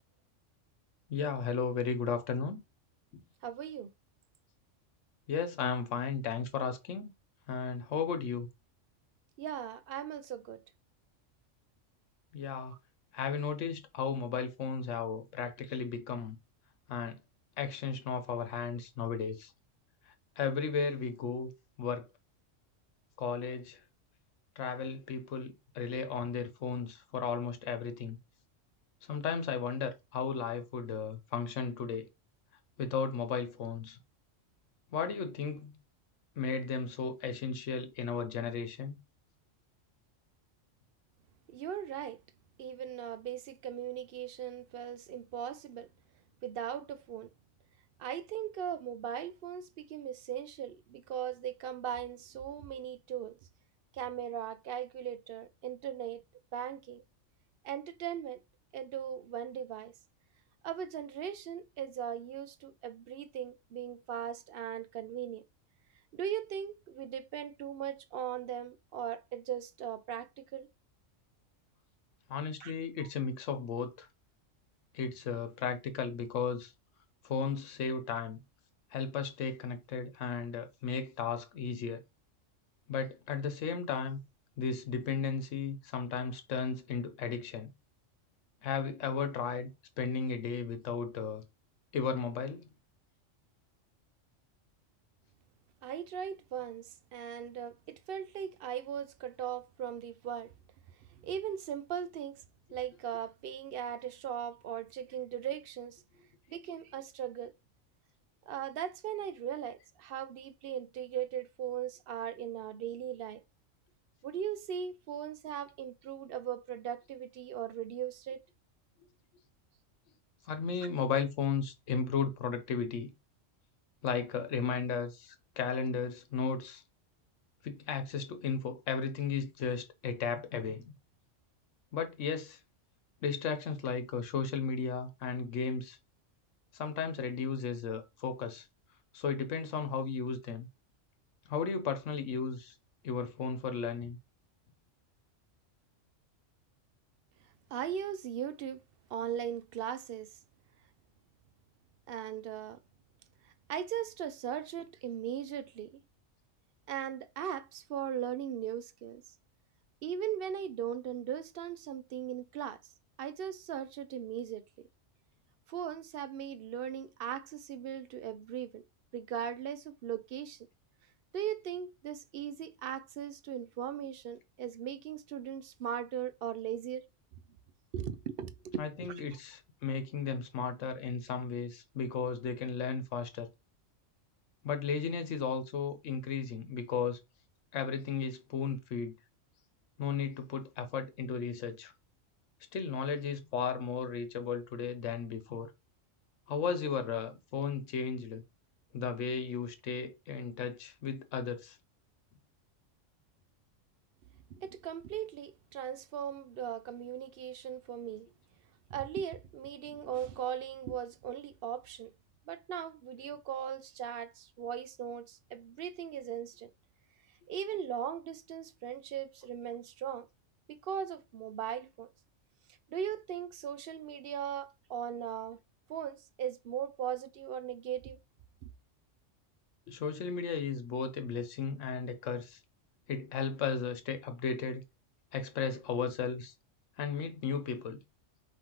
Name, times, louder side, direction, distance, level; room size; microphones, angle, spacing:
voice 1, 1.1-2.6 3.1-3.2 5.3-7.1 7.5-8.5 12.3-12.7 13.1-16.3 16.9-17.2 17.6-19.5 20.4-21.5 21.8-22.1 23.2-23.8 24.6-28.2 29.0-32.1 32.8-34.0 34.9-35.8 36.4-39.0 72.3-74.1 74.9-76.7 77.2-78.4 78.9-82.0 82.9-84.2 84.6-87.7 88.6-91.4 91.9-92.7 120.5-123.1 124.0-126.8 127.6-130.9 131.9-132.6 133.2-136.0 136.7-138.7 139.1-140.7 141.5-142.7 143.0-144.2 178.8-183.5 184.6-187.2 187.7-189.2 190.0-191.9 192.7-195.7 196.5-198.4 198.9-201.8 229.9-232.6 233.1-234.8 235.3-236.5 237.0-238.0, left 6 dB, 75° left, 1.1 m, -35 dB
voice 2, 3.4-3.9 9.4-10.6 41.5-42.2 42.6-45.9 46.4-47.3 48.0-53.4 53.9-56.2 56.5-57.0 57.6-58.4 58.7-59.9 60.6-65.4 66.1-70.7 72.6-72.7 73.0-73.1 95.8-100.5 101.2-102.4 102.7-106.0 106.5-107.5 108.5-113.4 114.2-118.4 147.7-148.8 149.1-150.3 152.1-152.8 153.7-156.0 156.9-159.2 160.0-162.8 163.2-164.6 165.7-168.8 169.1-170.6 171.3-177.1 177.9-179.1 204.5-208.3 208.9-212.1 212.5-216.7 217.5-220.3 220.7-222.1 222.9-225.6 225.9-228.2, right 9 dB, 60° right, 0.6 m, -38 dB
5.5 x 2.9 x 3.0 m
omnidirectional pair, 1.3 m